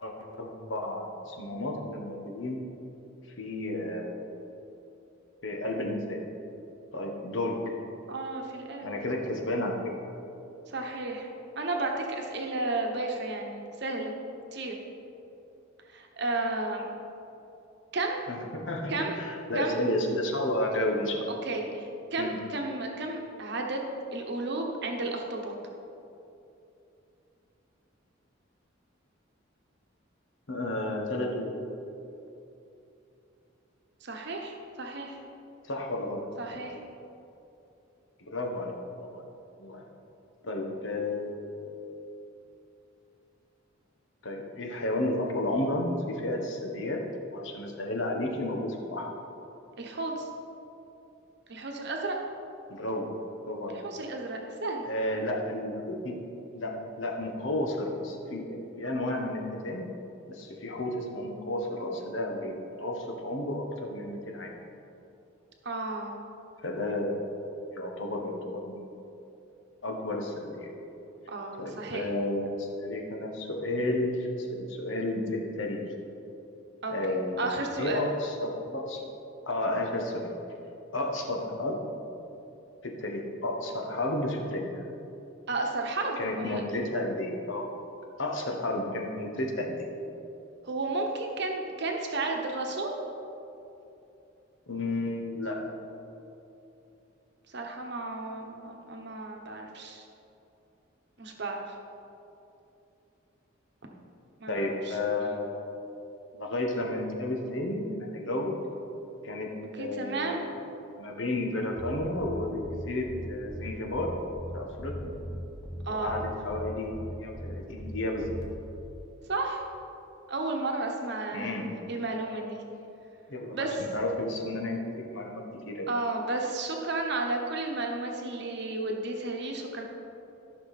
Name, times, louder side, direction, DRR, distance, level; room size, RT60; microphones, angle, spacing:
voice 1, 0.0-2.6 3.4-4.3 5.4-6.2 6.9-7.6 8.8-9.9 18.3-21.3 22.2-22.4 30.5-31.6 35.6-36.2 38.2-39.3 39.6-39.8 40.4-41.8 44.2-47.0 47.3-49.1 52.7-53.1 53.5-53.8 54.8-56.2 56.5-59.9 60.3-64.5 66.6-67.2 67.7-68.8 69.8-70.7 71.6-75.8 76.9-77.5 77.8-79.0 79.5-80.3 80.9-81.8 82.8-84.7 86.2-87.7 88.2-89.9 94.7-95.6 104.5-105.6 106.3-108.5 109.2-110.4 111.0-114.1 114.5-115.1 115.9-118.4 121.3-121.7 123.3-125.9, left 1 dB, 70° left, 1 dB, 1.3 m, -32 dB
voice 2, 8.1-8.9 10.7-11.3 11.6-14.1 14.5-14.7 15.9-16.9 17.9-18.3 18.9-19.1 19.5-19.8 21.4-23.8 24.1-25.5 34.0-35.2 36.4-36.8 49.8-50.3 51.5-52.2 53.8-54.9 65.6-66.1 71.3-72.1 76.8-76.9 77.4-78.0 85.5-86.6 90.6-92.9 97.5-100.0 101.2-101.7 104.4-104.9 105.2-105.3 109.8-110.5 115.9-116.2 119.3-119.6 120.3-121.5 121.9-122.6 123.5-123.9 125.9-129.8, right 2 dB, 60° right, 2 dB, 1.1 m, -33 dB
sound 1, 111.8-111.9 112.2-112.3 112.6-112.8 113.1-113.2 113.5-113.6 113.9-114.0 114.3-114.5 114.8-115.3 115.6-115.8 116.1-116.2 116.5-116.6 116.9-117.0 117.3-117.5 117.8-117.9 118.2-118.4, equal, 20° left, 1.3 m, -39 dB
13.5 x 6.2 x 4.2 m, 2.8 s
head